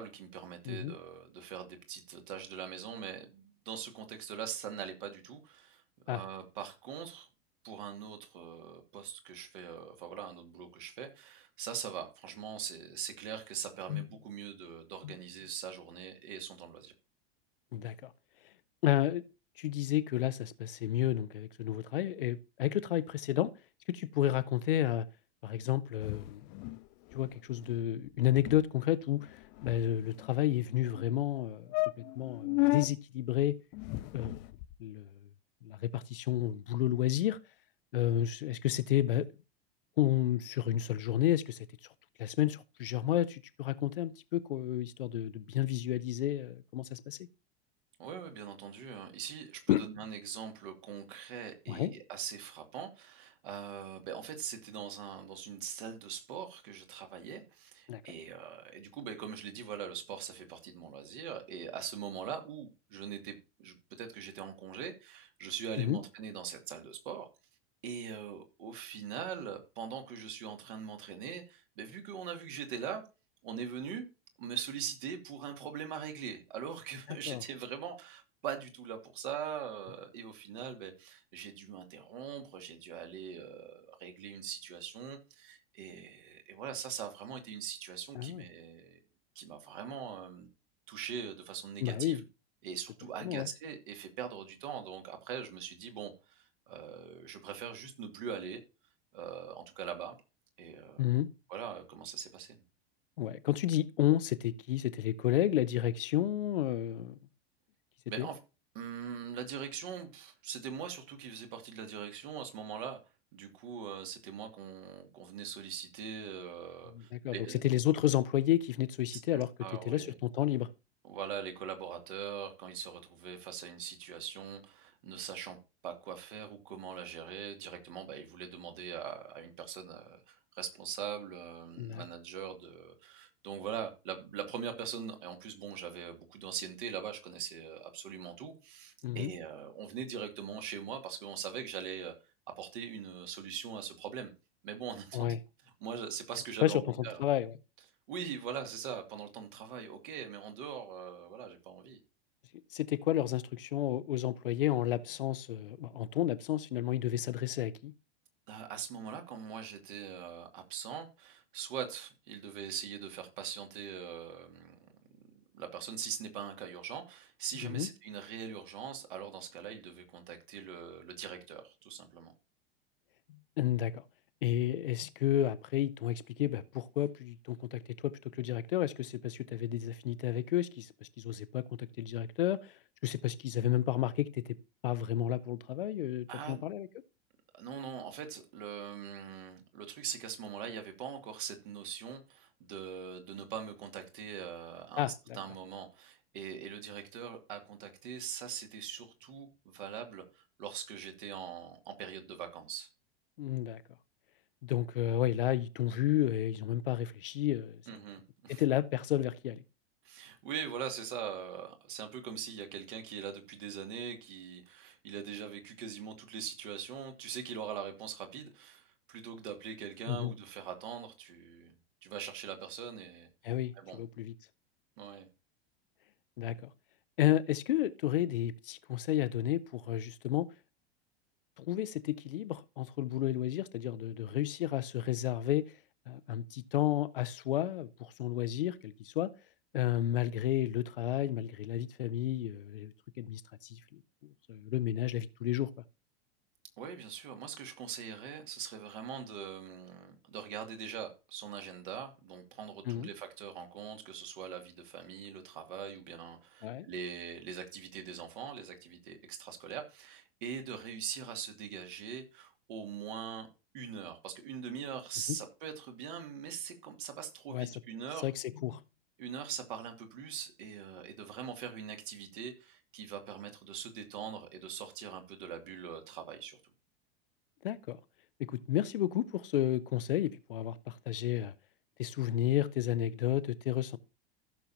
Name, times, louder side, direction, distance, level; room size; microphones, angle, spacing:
voice 1, 0.0-7.3 7.6-16.9 48.0-67.3 67.8-73.0 73.4-74.1 74.4-89.0 89.3-90.5 90.9-92.2 92.6-98.6 99.1-100.1 100.6-101.1 101.5-102.6 108.1-108.4 108.7-113.0 113.3-117.6 119.1-119.2 119.6-120.1 121.0-125.6 125.8-142.1 142.6-144.3 144.6-145.3 145.8-147.2 148.1-152.0 158.5-164.9 165.5-172.3 186.3-186.6 187.5-202.9 207.9-208.6 210.0-221.7 222.0-224.0 225.0-225.3 246.8-263.5 263.7-268.3 269.2-276.6, right 8 dB, 50° right, 2.6 m, -42 dB
voice 2, 17.7-18.1 18.8-19.2 19.6-23.5 23.9-25.1 25.4-26.5 27.1-31.7 32.2-33.6 34.1-34.4 34.8-35.1 35.6-37.4 37.9-39.3 40.0-41.7 42.2-47.3 49.7-49.8 51.7-51.9 57.9-58.0 65.8-66.0 77.3-77.4 88.2-88.4 91.8-92.2 93.2-93.5 101.0-101.3 103.2-107.2 108.2-108.3 116.9-119.5 119.8-120.7 131.8-132.0 139.0-139.3 145.1-145.4 146.6-146.8 147.2-147.6 152.7-157.9 167.6-167.9 173.6-174.0 174.4-182.7 183.0-184.6 184.8-186.9 195.0-195.4 203.4-203.8 204.6-207.8 208.5-209.6 220.1-220.3 223.4-224.3 226.4-226.7 227.2-230.5 231.6-235.7 236.1-239.3 239.7-244.0 244.5-245.7 252.9-253.1 256.6-256.9 265.3-265.4 267.5-267.7 268.2-268.8 277.6-278.0 278.4-281.5 282.0-284.0, left 12 dB, 55° left, 0.8 m, -31 dB
sound 1, 26.0-26.8 27.1-27.3 27.6-27.8 28.0-28.1 28.3-28.6 29.2-30.3 30.9-31.0 31.4-31.5 31.7-32.9 33.7-34.7, left 22 dB, 30° left, 0.4 m, -34 dB
15.0 x 7.0 x 2.9 m
figure-of-eight pair, 90°, 32 cm